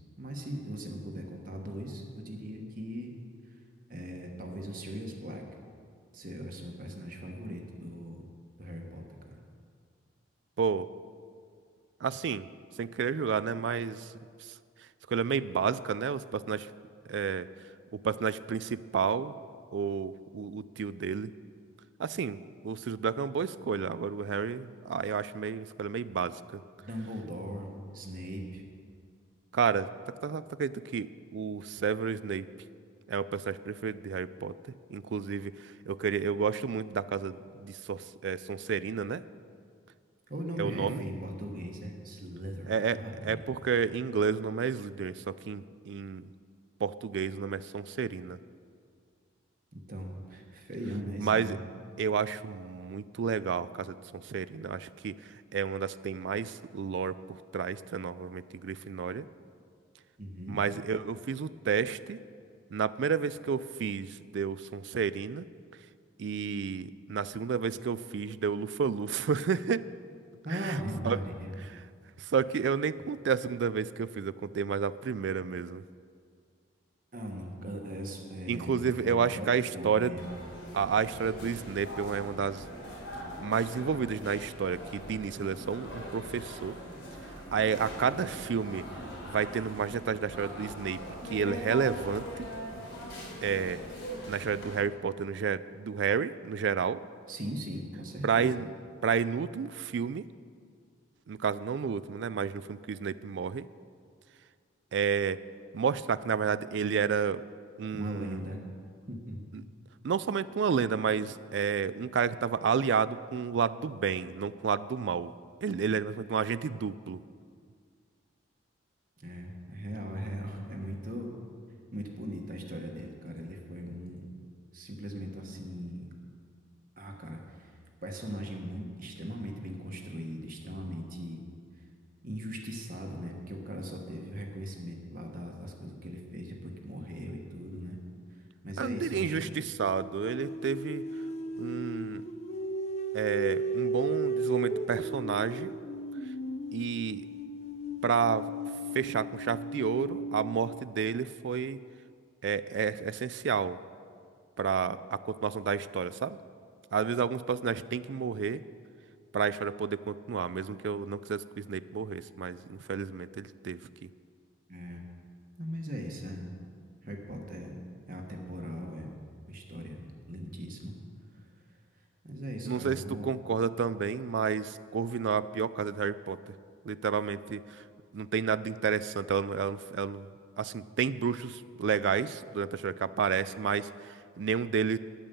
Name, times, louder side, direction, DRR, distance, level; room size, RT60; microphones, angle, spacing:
voice 1, 0.2-3.1 3.5-3.6 3.9-5.4 6.1-8.3 8.6-9.3 26.8-28.6 40.3-43.5 49.7-51.6 60.2-60.6 70.4-71.5 77.1-79.5 79.7-80.3 97.3-98.5 107.9-108.6 109.1-109.4 119.2-121.3 121.9-124.2 124.7-126.1 127.0-131.4 132.2-138.0 138.3-139.6 164.7-165.0 165.6-166.5 167.0-167.8 168.1-169.2 169.5-170.0 170.3-170.9 171.3-171.8 172.2-173.3, equal, 45° right, 2 dB, 1.2 m, -39 dB
voice 2, 10.6-10.9 12.0-12.5 12.8-14.1 14.4-14.6 15.1-16.7 17.1-17.5 17.9-19.3 19.7-21.3 22.0-22.4 22.6-26.6 29.5-32.5 33.1-39.2 40.6-41.0 42.7-46.3 46.8-48.4 51.2-51.6 52.0-59.3 60.5-62.2 62.7-65.5 66.2-69.9 70.5-70.8 71.0-71.2 72.2-75.8 78.5-80.1 80.7-82.6 83.4-86.8 87.5-88.8 89.2-91.0 91.2-92.5 93.4-93.8 94.3-97.0 98.2-98.7 99.0-100.2 101.3-103.7 104.9-105.4 105.7-107.4 107.8-108.5 109.5-109.6 110.0-115.3 115.6-117.2 138.8-141.0 141.6-142.2 143.1-145.7 146.7-147.3 148.0-148.4 148.9-151.8 152.4-153.8 154.6-156.4 156.9-158.6 159.3-164.1 172.6-176.5 176.9-177.8 178.1-180.3 180.6-185.0, right 6 dB, 65° right, 17 dB, 0.3 m, -31 dB
sound 1, 80.2-94.8, equal, 85° left, 3.5 m, -42 dB
sound 2, 137.7-137.9 139.7-150.8, right 2 dB, 35° left, 0.5 m, -35 dB
10.5 x 9.0 x 6.8 m, 2.1 s
head